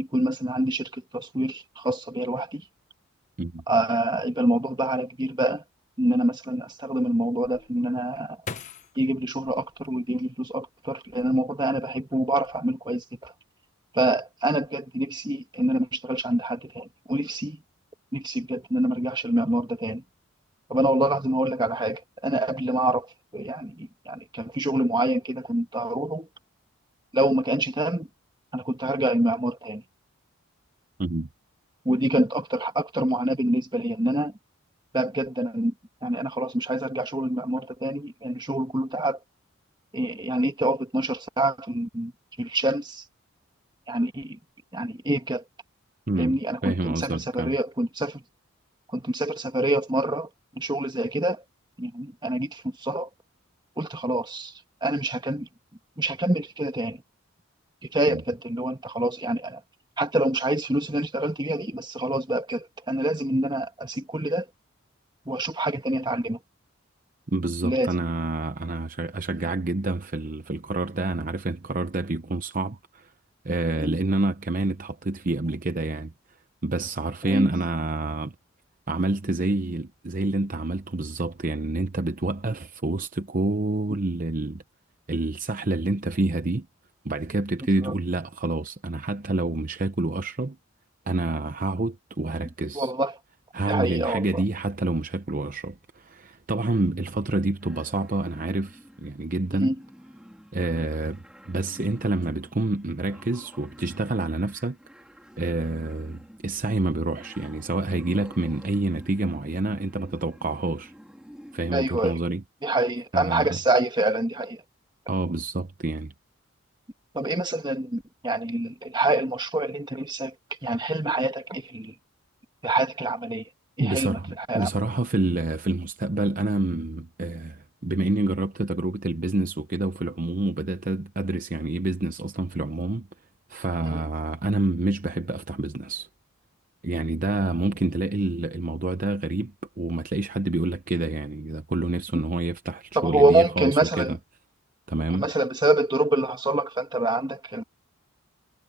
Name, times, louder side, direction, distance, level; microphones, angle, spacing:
voice 1, 0.0-2.6 3.7-5.6 6.0-8.4 9.0-13.3 13.9-17.6 18.1-20.0 20.7-26.3 27.1-28.1 28.5-29.8 31.9-34.3 34.9-35.7 36.0-39.2 39.9-42.1 42.4-43.0 43.9-44.4 44.7-45.4 46.2-48.2 48.9-50.3 50.6-51.4 51.8-53.1 53.8-54.5 54.8-55.5 56.0-57.0 57.8-59.6 60.0-64.5 65.3-66.4 67.6-67.9 73.8-74.0 77.3-77.5 87.8-87.9 92.7-93.2 93.7-94.4 99.5-99.8 100.6-100.7 111.7-112.2 112.6-114.6 117.1-120.3 120.6-121.9 122.6-123.5 123.8-124.7 133.8-134.0 143.0-144.2 145.1-147.6, right 1 dB, 20° right, 1.7 m, -26 dB
sound 1, 7.4-10.5 11.1-11.8 12.1-12.6, left 4 dB, 35° left, 1.0 m, -42 dB
voice 2, 46.1-46.4 46.6-47.5 58.1-58.2 67.3-73.1 73.4-76.1 76.6-78.3 78.9-84.6 85.1-86.7 87.0-90.6 91.1-92.9 93.5-99.7 100.5-104.8 105.4-110.9 111.5-112.4 113.1-113.6 115.1-116.1 123.8-133.1 133.5-136.1 136.8-144.2 144.9-145.3, right 2 dB, 40° right, 0.8 m, -28 dB
sound 2, 97.6-111.7, equal, 5° right, 4.0 m, -49 dB
head